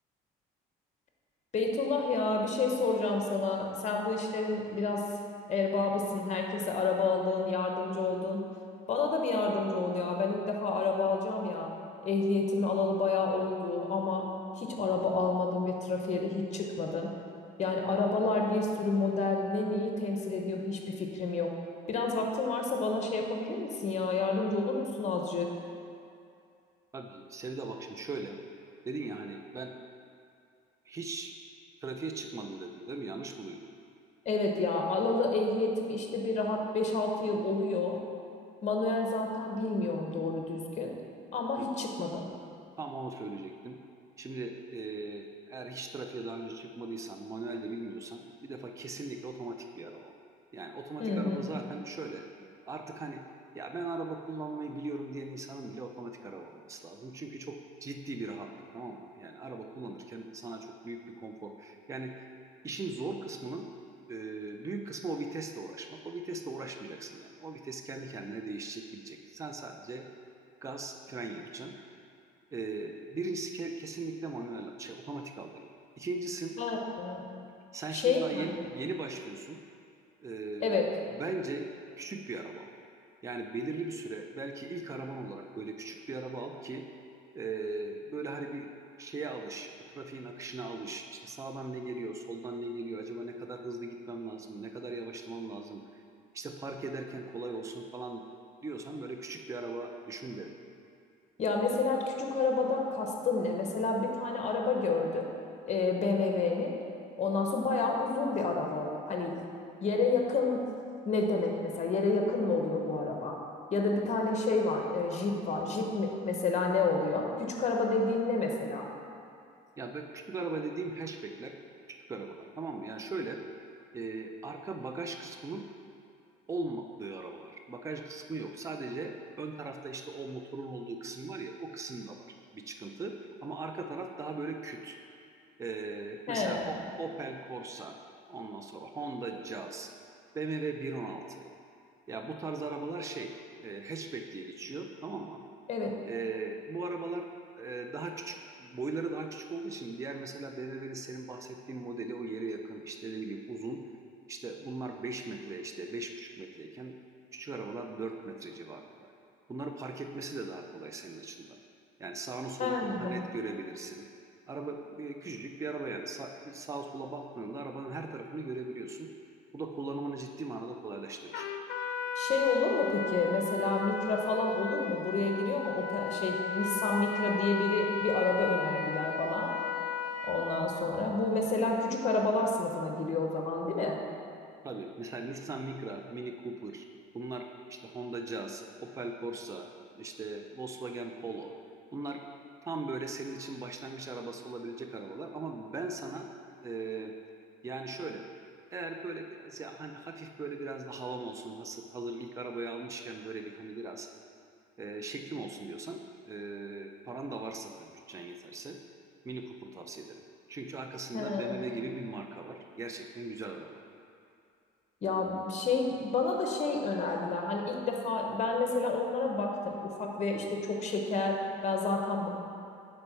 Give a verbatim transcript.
Beytullah ya bir şey soracağım sana. Sen bu işlerin biraz erbabısın. Herkese araba aldın, yardımcı oldun. Bana da bir yardımcı ol ya. Ben ilk defa araba alacağım ya. Ehliyetimi alalı bayağı oldu ama hiç araba almadım ve trafiğe de hiç çıkmadım. Yani arabalar bir sürü model ne neyi temsil ediyor hiçbir fikrim yok. Biraz vaktin varsa bana şey yapabilir misin ya? Yardımcı olur musun azıcık? Abi Sevda bak şimdi şöyle. Dedin ya hani ben hiç trafiğe çıkmadım dedin değil mi? Yanlış mı duydum? Evet ya alalı ehliyetim işte bir rahat beş altı yıl oluyor. Manuel zaten bilmiyorum doğru düzgün ama Hı. hiç çıkmadım. Tam onu söyleyecektim. Şimdi e, eğer hiç trafiğe daha önce çıkmadıysan, manuel de bilmiyorsan bir defa kesinlikle otomatik bir araba. Yani Hı otomatik araba hı. zaten şöyle. Artık hani ya ben araba kullanmayı biliyorum diyen insanın bile otomatik araba olması lazım. Çünkü çok ciddi bir rahatlık, tamam mı? Yani araba kullanırken sana çok büyük bir konfor. Yani işin zor kısmının e, büyük kısmı o vitesle uğraşmak. O vitesle uğraşmayacaksın yani. O vites kendi kendine değişecek, gidecek. Sen sadece gaz, fren yapacaksın. Ee, birincisi ke- kesinlikle manuel, şey, otomatik al derim. İkincisi, Evet. sen şimdi daha Şey yeni, yeni başlıyorsun. Ee, evet. Bence küçük bir araba al. Yani belirli bir süre, belki ilk araban olarak böyle küçük bir araba al ki e, böyle hani bir şeye alış, o trafiğin akışına alış. İşte sağdan ne geliyor, soldan ne geliyor, acaba ne kadar hızlı gitmem lazım, ne kadar yavaşlamam lazım. İşte park ederken kolay olsun falan diyorsan böyle küçük bir araba düşün derim. Ya mesela küçük arabadan kastın ne? Mesela bir tane araba gördüm. E, B M W'nin. Ondan sonra bayağı uzun bir araba o. Hani yere yakın ne demek mesela? Yere yakın mı oluyor bu araba? Ya da bir tane şey var. E, Jeep var. Jeep mi? Mesela ne oluyor? Küçük araba dediğin ne mesela? Ya ben küçük araba dediğim hatchbackler, küçük arabalar, tamam mı? Yani şöyle, e, arka bagaj kısmının olmadığı arabalar. Bagaj kısmı yok. Sadece ön tarafta işte o motorun olduğu kısım var ya, o kısımda var bir çıkıntı. Ama arka taraf daha böyle küt. E, He. mesela O- Opel Corsa, ondan sonra Honda Jazz, B M W bir on altı. Ya bu tarz arabalar şey, e, hatchback diye geçiyor, tamam mı? Evet. E, bu arabalar e, daha küçük, boyları daha küçük olduğu için diğer mesela B M W'nin senin bahsettiğin modeli o yere yakın, işte ne bileyim uzun, işte bunlar beş metre, işte beş buçuk metreyken küçük arabalar dört metre civarında. Bunları park etmesi de daha kolay senin açından. Yani sağını solunu daha net He. görebilirsin. Araba e, küçücük bir araba yani Sa sağa sola baktığında arabanın her tarafını görebiliyorsun. Bu da kullanımını ciddi manada kolaylaştırır. Şey olur mu peki? Mesela Micra falan olur mu? Buraya giriyor mu? Opel, şey Nissan Micra diye biri bir araba önerdiler bana. Ondan sonra bu mesela küçük arabalar sınıfına giriyor o zaman değil mi? Tabii. Mesela Nissan Micra, Mini Cooper, bunlar işte Honda Jazz, Opel Corsa, işte Volkswagen Polo. Bunlar tam böyle senin için başlangıç arabası olabilecek arabalar. Ama ben sana e, yani şöyle, eğer böyle biraz ya hani hafif böyle biraz da havam olsun, hazır, hazır ilk arabayı almışken böyle bir hani biraz e, şeklim olsun diyorsan, e, paran da varsa tabii, bütçen yeterse Mini Cooper tavsiye ederim. Çünkü arkasında B M W He. gibi bir marka var. Gerçekten güzel araba. Ya şey bana da şey önerdiler. Hani ilk defa ben mesela onlara baktım. Ufak ve işte çok şeker. Ben zaten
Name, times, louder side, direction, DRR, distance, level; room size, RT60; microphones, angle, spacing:
voice 1, 1.5-5.0 5.5-8.4 8.9-11.7 12.0-14.3 14.6-17.1 17.6-21.5 21.9-25.5 34.3-38.0 38.6-40.9 41.3-42.3 51.0-51.4 76.6-77.2 77.9-78.5 80.6-80.9 101.4-105.3 105.7-106.7 107.2-109.4 109.8-110.6 111.0-113.4 113.7-118.9 136.3-136.7 145.7-145.9 162.6-163.2 172.2-179.5 180.2-184.0 211.1-211.6 215.0-222.3, left 3 dB, 45° left, 2 dB, 0.8 m, -30 dB
voice 2, 26.9-28.4 28.9-29.9 30.9-31.3 31.8-33.7 41.6-41.7 42.8-43.8 44.2-50.1 50.5-52.2 52.7-53.2 53.5-62.3 62.6-63.7 64.1-70.0 70.6-71.8 72.5-75.7 76.0-76.5 77.7-79.6 80.2-81.7 82.0-82.7 83.2-86.9 87.3-88.7 89.0-96.0 96.3-98.2 98.6-100.5 119.8-121.5 121.9-123.4 123.9-125.6 126.5-132.3 132.5-133.1 133.4-135.0 135.6-138.0 138.3-139.9 140.3-141.5 142.1-143.3 143.6-145.4 146.0-147.3 147.6-153.8 154.3-157.0 157.3-159.1 159.5-161.6 162.0-164.0 164.5-169.1 169.5-171.5 184.6-186.9 187.1-191.5 191.9-192.2 192.6-196.3 196.6-197.1 197.6-198.2 198.7-204.1 204.8-206.0 206.3-208.8 209.2-210.2 210.5-213.8, right 3 dB, 20° right, 4 dB, 0.4 m, -39 dB
Trumpet, 171.3-180.9, left 6 dB, 75° left, 0.5 m, -35 dB
4.4 x 4.3 x 5.5 m, 2.5 s
cardioid pair, 110°, 17 cm